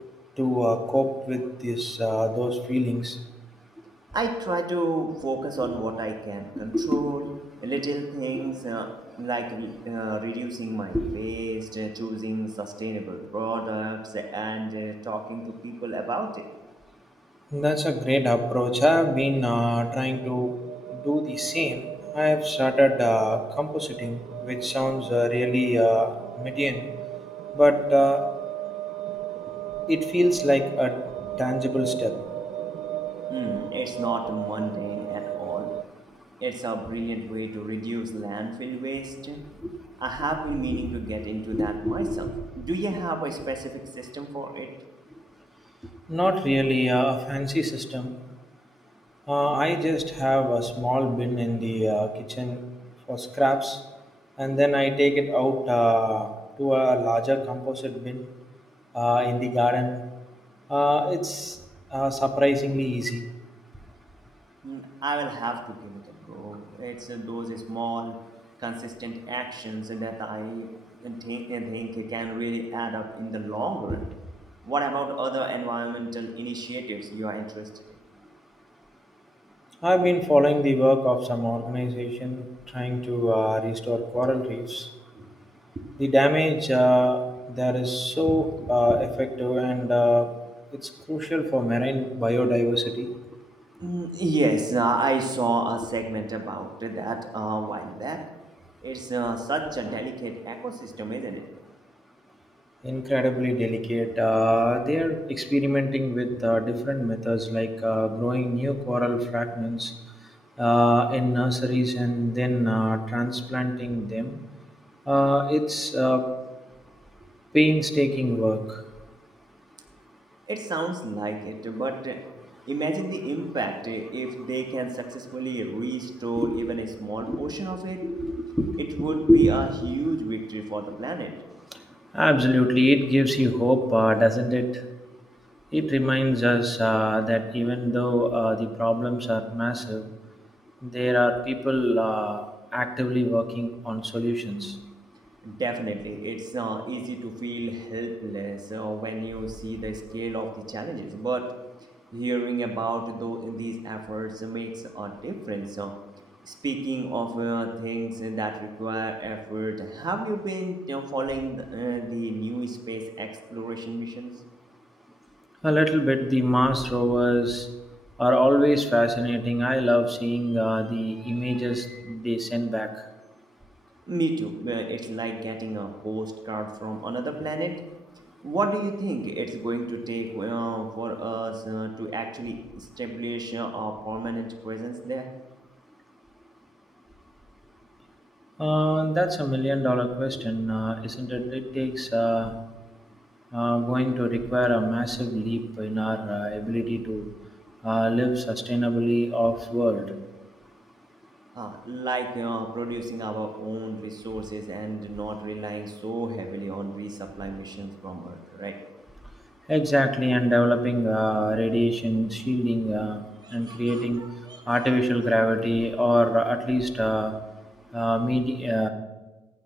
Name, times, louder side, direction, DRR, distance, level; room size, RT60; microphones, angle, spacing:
voice 1, 0.4-3.2 5.6-5.7 6.7-7.0 8.3-8.4 10.9-11.1 17.5-20.5 21.0-21.8 22.1-26.8 27.5-28.2 29.9-31.0 31.4-32.1 40.7-40.9 41.5-42.4 46.1-48.1 49.3-52.1 52.4-52.6 53.1-53.8 54.4-56.3 56.6-58.2 58.9-60.0 60.7-61.6 61.9-63.3 79.8-82.4 82.7-84.9 86.0-87.2 87.6-90.3 91.1-93.1 102.8-109.9 110.6-114.4 115.1-116.2 117.5-118.8 126.4-126.5 127.3-127.4 128.0-128.7 129.3-129.5 132.1-134.7 135.7-140.0 140.8-142.4 142.7-144.7 165.6-167.7 168.2-172.9 188.6-192.5 193.5-197.3 197.8-200.1 209.7-213.2 213.5-214.2 214.7-217.3 217.9-218.9, equal, ahead, 5 dB, 2.3 m, -24 dB
voice 2, 4.1-7.3 7.6-8.9 9.2-16.5 33.3-35.7 36.4-39.4 40.0-42.3 42.6-44.7 64.6-68.2 68.6-70.7 71.0-74.1 74.6-77.7 85.1-85.3 85.8-85.9 88.2-88.3 88.9-89.0 93.8-98.2 98.8-101.4 106.3-106.7 120.5-122.2 122.7-128.0 128.9-131.3 145.4-151.4 152.1-155.9 156.4-164.3 174.1-177.7 178.4-185.3 201.5-208.8 213.4-214.9, right 2 dB, 30° right, 5 dB, 2.6 m, -31 dB
sound 1, 18.2-35.8, right 13 dB, 55° right, 0.7 m, -35 dB
14.5 x 9.5 x 6.2 m, 1.1 s
hypercardioid pair, 45°, 13 cm